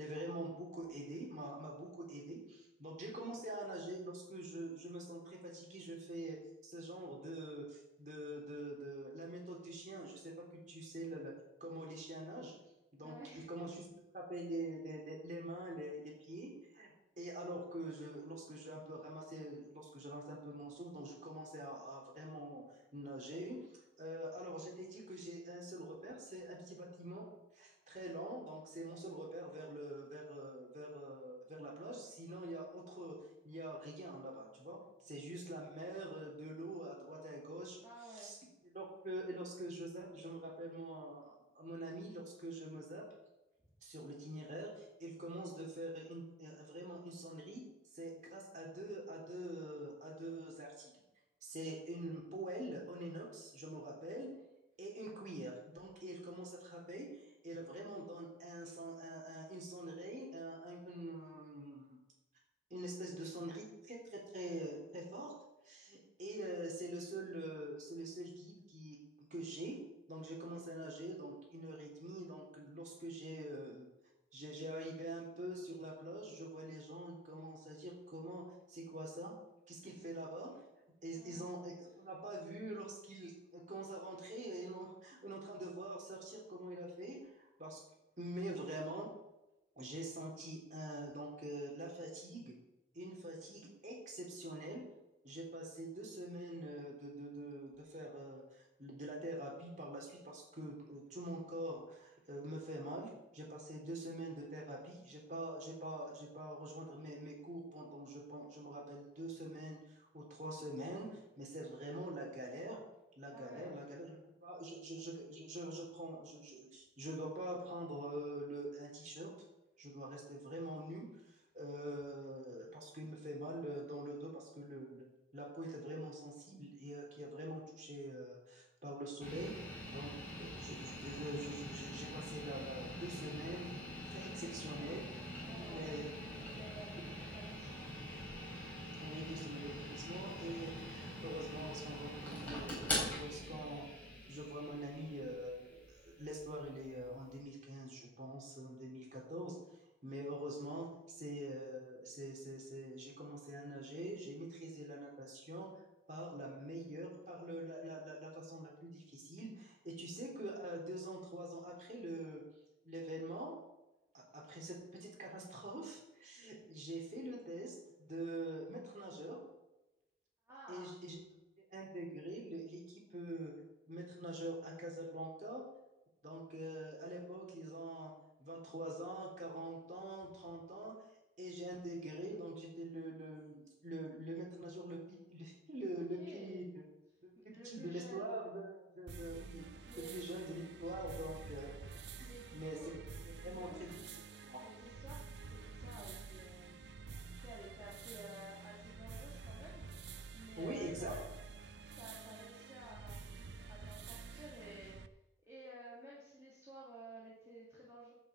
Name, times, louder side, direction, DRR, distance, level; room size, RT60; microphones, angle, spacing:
voice 1, 0.0-6.4 6.6-11.3 11.6-12.5 12.9-22.6 22.9-23.6 24.0-27.3 27.5-33.2 33.4-37.8 38.1-38.4 38.6-43.0 43.8-47.6 47.9-50.9 51.4-54.3 54.8-62.0 62.7-65.3 65.6-69.0 69.3-69.8 70.1-73.9 74.3-79.3 79.7-80.5 81.0-87.8 88.2-89.1 89.8-92.5 92.9-94.8 95.2-112.8 113.2-119.3 119.8-121.1 121.5-125.1 125.3-129.5 129.9-130.1 130.4-133.7 134.0-135.1 135.5-136.1 137.0-137.1 139.0-143.9 144.3-149.6 150.0-155.7 156.1-162.4 162.8-163.6 164.1-169.4 170.7-171.3 171.6-173.5 173.9-175.6 176.2-178.1 178.4-180.9 181.4-186.8 187.2-189.7 190.1-191.7 192.2-192.3 192.5-193.0 193.4-194.1 194.5-194.6 200.6-201.2, right 1 dB, 40° right, -1 dB, 3.5 m, -45 dB
voice 2, 13.0-13.5 37.8-38.3 80.0-80.1 81.1-81.5 113.3-113.8 134.8-135.1 135.4-137.9 170.5-170.9 185.9-186.6 187.4-188.4 189.8-190.1 192.2-192.9 193.4-193.8 194.6-196.9 197.4-199.8 200.3-201.2 202.0-205.0 205.4-208.1, right 1 dB, 15° right, -6 dB, 2.1 m, -53 dB
sound 1, 129.2-147.3, equal, 10° left, 3.9 m, -45 dB
sound 2, 189.1-205.1, right 4 dB, 65° right, 0.5 m, -50 dB
11.0 x 6.3 x 7.9 m, 0.95 s
head